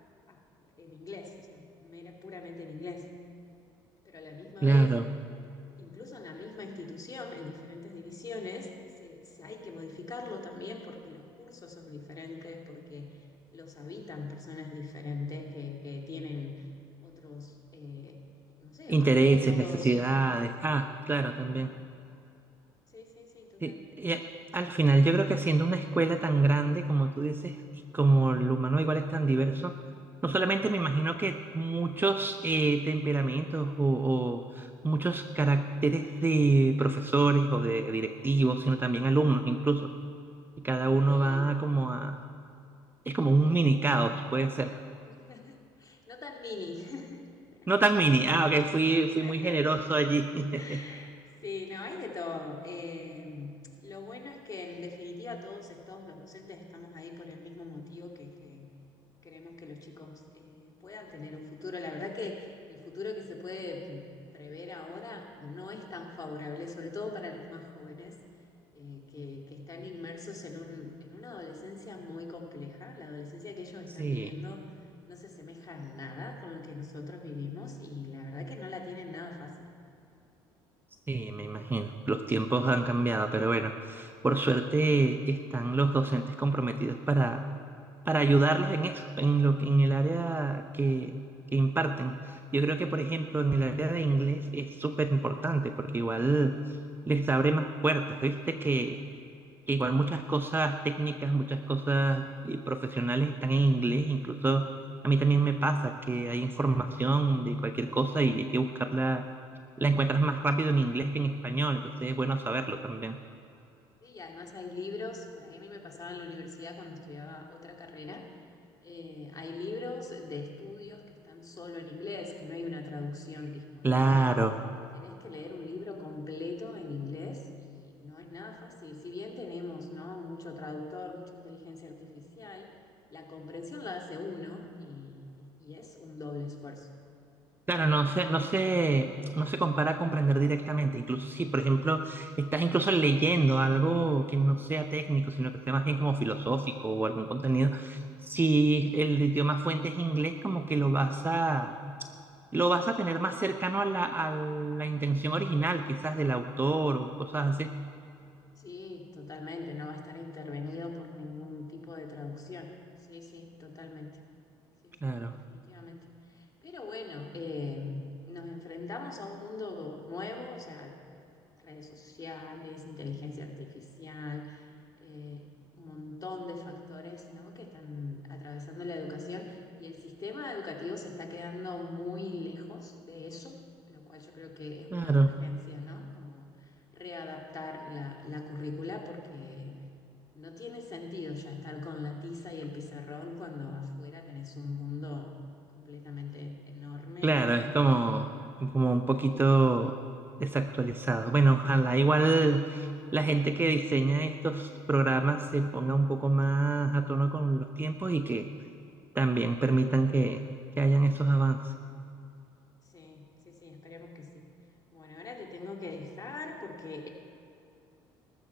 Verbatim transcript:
en inglés, o sea, era puramente en inglés. Pero a la misma Claro. vez, incluso en la misma institución, en diferentes divisiones, se, se hay que modificarlo también porque los cursos son diferentes, porque los habitan personas diferentes que, que tienen otros, eh, no sé, Intereses, objetivos. necesidades. Ah, claro, también. Sí, sí, sí, Sí, totalmente. y a- al final yo creo que siendo una escuela tan grande como tú dices, y como el humano igual es tan diverso, no solamente me imagino que muchos eh, temperamentos o, o muchos caracteres de profesores o de directivos, sino también alumnos incluso. Y cada uno va Ujú. como a... Es como un mini caos, puede ser. No tan mini. No tan mini. Ah, ok, fui, fui muy generoso allí. Sí, no, hay de todo. Eh, lo bueno es que en definitiva todos, todos los docentes estamos ahí por el mismo motivo que, que queremos que los chicos eh, puedan tener un futuro. La verdad que el futuro que se puede prever ahora no es tan favorable, sobre todo para los más jóvenes, eh, que, que están inmersos en, un, en una adolescencia muy compleja. La adolescencia que ellos están Sí. viviendo no se asemeja en nada con lo que nosotros vivimos y la verdad que no la tienen nada fácil. Sí, me imagino. Los tiempos han cambiado, pero bueno, por suerte están los docentes comprometidos para, para ayudarlos en eso, en lo, que- en el área que, que imparten. Yo creo que, por ejemplo, en el área de inglés es súper importante porque igual les abre más puertas, ¿viste? Que, que igual muchas cosas técnicas, muchas cosas eh, profesionales están en inglés, incluso a mí también me pasa que hay información de cualquier cosa y hay que buscarla la encuentras más rápido en inglés que en español, entonces es bueno saberlo también. Sí, y además hay libros, a mí me pasaba en la universidad cuando estudiaba otra carrera, eh, hay libros de estudios que están solo en inglés, que no hay una traducción disponible. Claro, Tenés que leer un libro completo en inglés y no es nada fácil. Si bien tenemos, ¿no?, mucho traductor, mucha inteligencia artificial, la comprensión la hace uno y, y es un doble esfuerzo. claro, no se, no se, no se compara a comprender directamente. Incluso si, por ejemplo, estás incluso leyendo algo que no sea técnico, sino que sea más bien como filosófico o algún contenido, si el idioma fuente es inglés, como que lo vas a, lo vas a tener más cercano a la, a la intención original, quizás del autor o cosas así. Sí, totalmente, no va a estar intervenido por ningún tipo de traducción. Sí, sí, totalmente. Sí, sí, Claro. definitivamente. Pero bueno, eh, nos enfrentamos a un mundo nuevo, o sea, redes sociales, inteligencia artificial, eh, un montón de factores, ¿no?, que están atravesando la educación y el sistema educativo se está quedando muy lejos de eso, lo cual yo creo que es una Claro. urgencia, ¿no? Como readaptar la, la currícula porque no tiene sentido ya estar con la tiza y el pizarrón cuando afuera tenés un mundo completamente enorme Claro, es y como, como un poquito desactualizado. Bueno, ojalá igual la gente que diseña estos programas se ponga un poco más a tono con los tiempos y que también permitan que, que hayan esos avances. sí, sí, sí, esperemos que sí. Bueno, ahora te tengo que dejar porque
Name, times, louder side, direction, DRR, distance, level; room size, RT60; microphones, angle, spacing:
voice 1, 0.8-3.1 4.0-4.9 5.8-16.7 17.0-18.2 18.6-20.0 21.4-21.6 22.9-23.8 41.1-41.5 45.1-47.2 47.6-47.7 48.7-48.9 49.2-49.6 50.5-51.1 51.4-53.5 53.8-58.7 59.2-64.1 64.3-68.2 68.7-74.6 75.1-79.7 114.0-118.3 118.8-124.3 124.9-132.7 133.1-136.9 158.6-162.7 163.1-164.1 164.8-171.2 171.6-174.7 175.0-175.5 175.8-183.6 183.9-189.8 190.3-195.3 195.7-197.7 212.9-214.5 214.9-217.1, left 3 dB, 30° left, 2 dB, 2.5 m, -42 dB
voice 2, 4.6-5.0 18.9-21.7 23.6-24.2 24.5-27.6 27.9-29.7 30.2-39.9 40.6-42.2 43.1-44.8 47.7-50.8 74.0-74.3 81.1-87.4 88.0-91.2 91.5-96.6 97.1-99.0 99.7-104.7 105.0-109.3 109.8-113.2 123.8-124.6 137.7-151.8 152.5-157.7 165.0-165.3 184.9-185.4 197.2-198.3 198.6-200.0 200.4-208.5 209.1-210.5 210.8-211.7, right 3 dB, 20° right, 8 dB, 0.8 m, -27 dB
19.0 x 14.0 x 4.6 m, 2.7 s
supercardioid pair, 75°, 11 cm